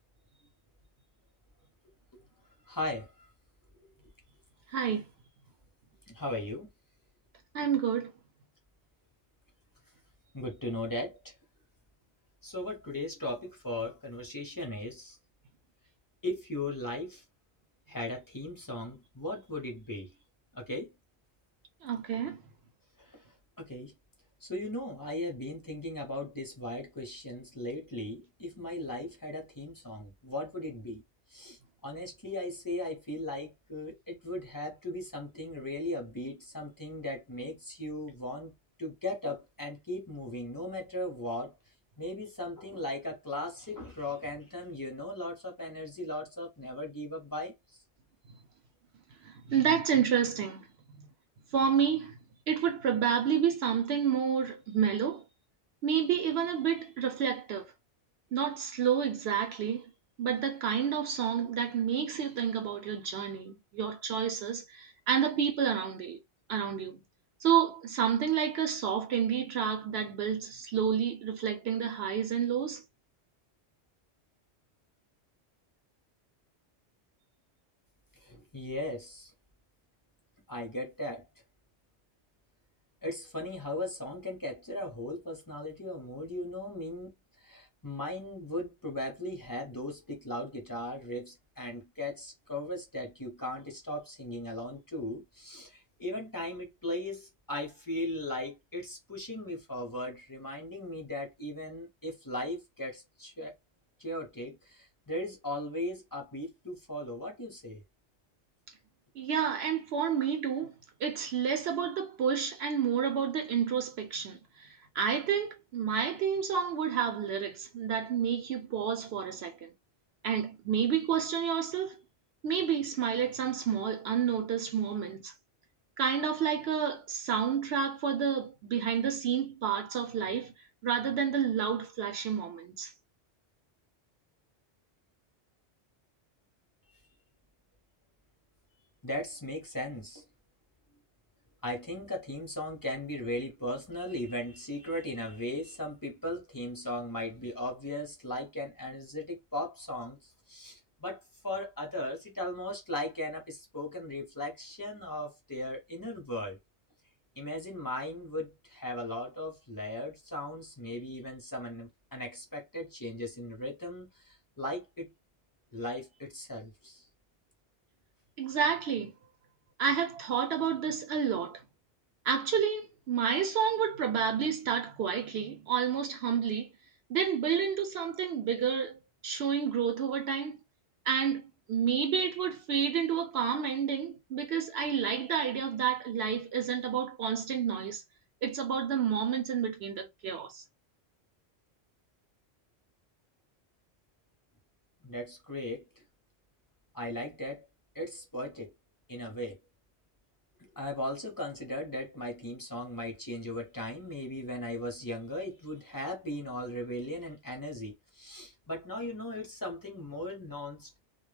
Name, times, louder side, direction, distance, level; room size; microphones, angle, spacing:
voice 1, 2.7-3.3 3.8-3.9 6.1-6.7 10.3-11.3 12.4-15.2 16.2-17.2 17.9-20.1 20.5-20.9 23.0-23.2 23.6-23.9 24.4-31.0 31.3-38.5 38.8-41.5 42.0-47.5 78.2-79.3 80.5-81.3 83.0-87.1 87.4-103.5 104.0-107.8 139.0-140.2 141.6-150.2 150.5-156.6 157.4-165.1 165.7-167.0 195.0-195.8 196.9-197.6 197.9-198.7 199.1-199.6 200.6-210.9, left 1 dB, 20° left, 0.7 m, -37 dB
voice 2, 4.7-5.0 7.5-8.1 21.8-22.4 49.2-50.7 51.5-52.2 52.5-55.2 55.8-57.7 58.3-59.9 60.2-66.2 66.5-67.0 67.4-72.8 109.2-110.7 111.0-119.7 120.2-122.0 122.4-125.3 126.0-130.5 130.8-132.9 168.4-169.1 169.8-171.6 172.3-176.7 177.1-180.6 181.1-181.4 181.7-188.0 188.4-190.6, right 8 dB, 70° right, 0.8 m, -30 dB
2.2 x 2.1 x 3.2 m
omnidirectional pair, 1.2 m